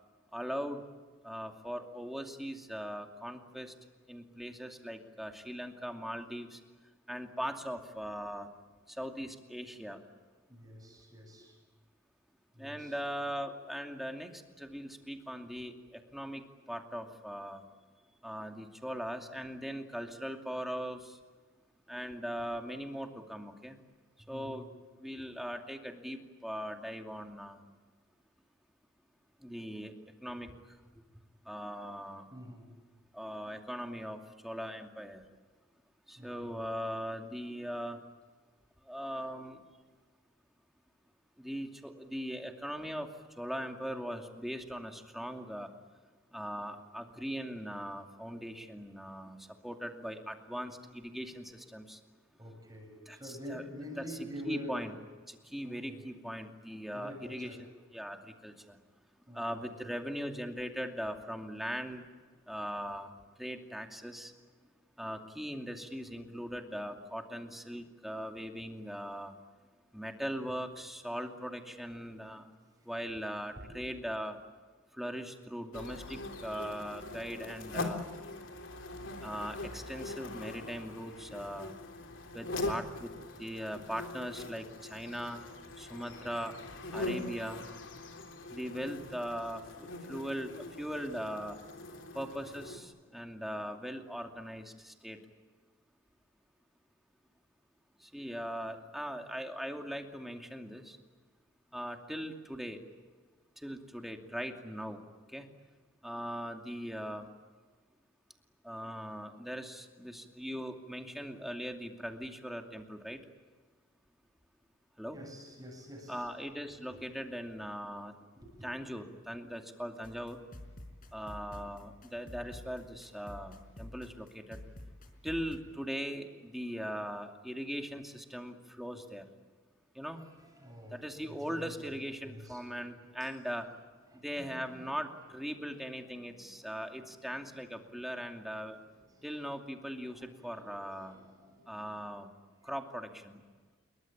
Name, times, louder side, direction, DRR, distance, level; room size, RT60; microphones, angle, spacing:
voice 1, 0.3-0.8 1.2-3.7 4.1-6.6 7.1-8.5 8.9-10.0 12.6-17.6 18.2-21.2 21.9-23.8 24.3-24.7 25.0-27.6 29.4-29.9 30.2-30.5 31.5-32.2 33.1-35.2 36.1-38.0 38.9-39.6 41.4-43.1 43.4-45.7 46.3-52.0 53.1-53.6 54.0-54.2 54.5-54.9 55.3-57.5 57.9-58.8 59.3-62.0 62.5-63.1 63.4-64.3 65.0-69.3 69.9-72.4 72.8-74.4 75.0-78.1 79.2-81.8 82.3-85.4 85.8-86.5 86.9-87.6 88.5-91.6 92.1-95.2 98.0-101.0 101.7-102.8 103.6-105.0 105.3-105.5 106.0-107.3 108.6-113.2 115.0-115.2 116.1-118.1 118.6-120.4 121.1-124.6 125.2-129.2 129.9-130.2 130.9-133.7 134.2-138.8 139.2-141.2 141.7-142.3 142.6-143.4, equal, ahead, 4 dB, 2.5 m, -40 dB
voice 2, 10.5-11.6 12.5-13.0 24.3-24.7 32.3-32.8 36.2-36.6 39.6-39.7 52.4-54.8 55.6-56.0 56.9-57.7 59.3-59.9 73.5-73.8 115.1-116.3 116.9-117.0 118.4-118.7 130.0-131.9 132.2-132.7 133.2-133.3 134.0-135.1 135.5-139.4 140.0-142.1 142.6-142.7, equal, 20° right, 0 dB, 7.6 m, -49 dB
sound 1, 75.7-92.8, left 2 dB, 75° left, 3.5 m, -42 dB
sound 2, 120.0-125.6, left 1 dB, 45° left, 4.4 m, -49 dB
27.5 x 23.0 x 8.7 m, 1.4 s
head